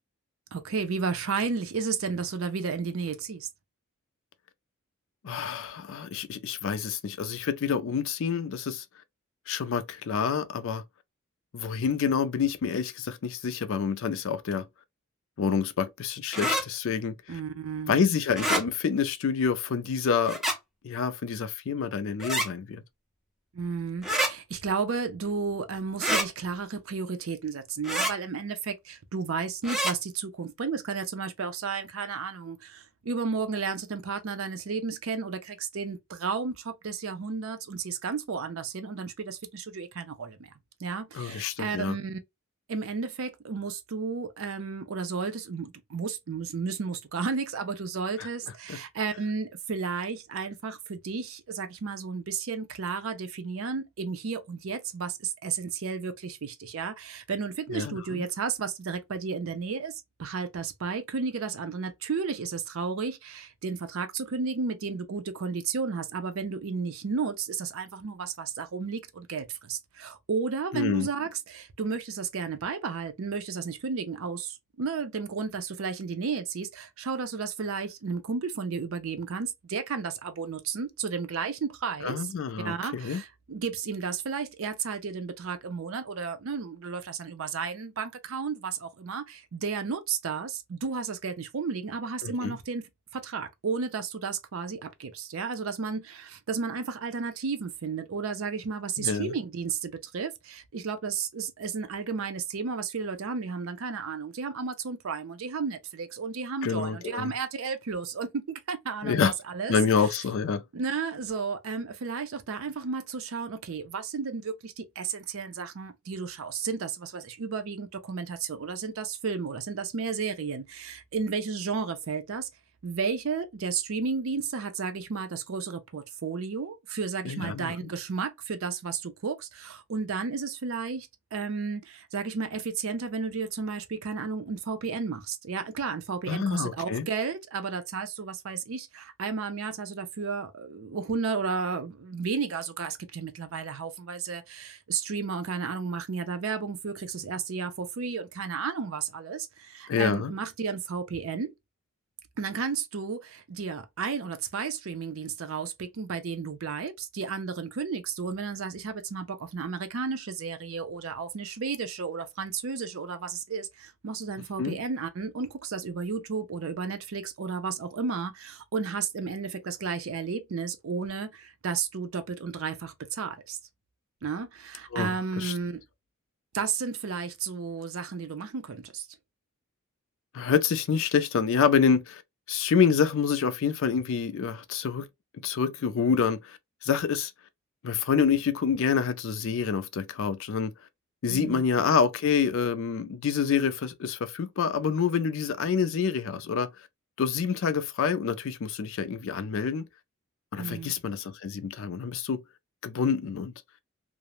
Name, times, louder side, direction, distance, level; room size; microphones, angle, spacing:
voice 1, 0.5-3.5 17.3-18.0 23.5-40.5 40.8-42.2 42.7-82.3 82.6-92.9 93.1-109.8 110.7-122.5 122.8-151.5 152.4-173.6 174.2-175.8 176.5-179.1 191.3-191.6 200.6-200.9, right 5 dB, 70° right, 0.5 m, -33 dB
voice 2, 5.2-8.8 9.5-10.8 11.5-14.6 15.4-17.4 17.9-20.4 20.8-22.8 41.1-42.0 48.2-48.3 48.7-48.8 57.7-58.3 70.7-71.1 82.0-83.2 92.2-92.6 99.0-99.3 106.6-107.3 109.0-109.3 109.7-110.6 127.2-127.9 136.3-137.1 149.9-150.3 164.6-164.8 174.9-175.5 180.3-182.2 182.5-185.1 185.4-187.3 187.8-190.7 191.2-196.7 197.2-199.8 200.5-202.4 202.8-203.5, left 6 dB, 65° left, 0.4 m, -27 dB
sound 1, 16.3-16.6 18.3-18.6 20.3-20.6 22.2-22.5 24.0-24.3 26.0-26.3 27.8-28.1 29.6-29.9, right 1 dB, ahead, 0.4 m, -27 dB
2.4 x 2.0 x 2.9 m
head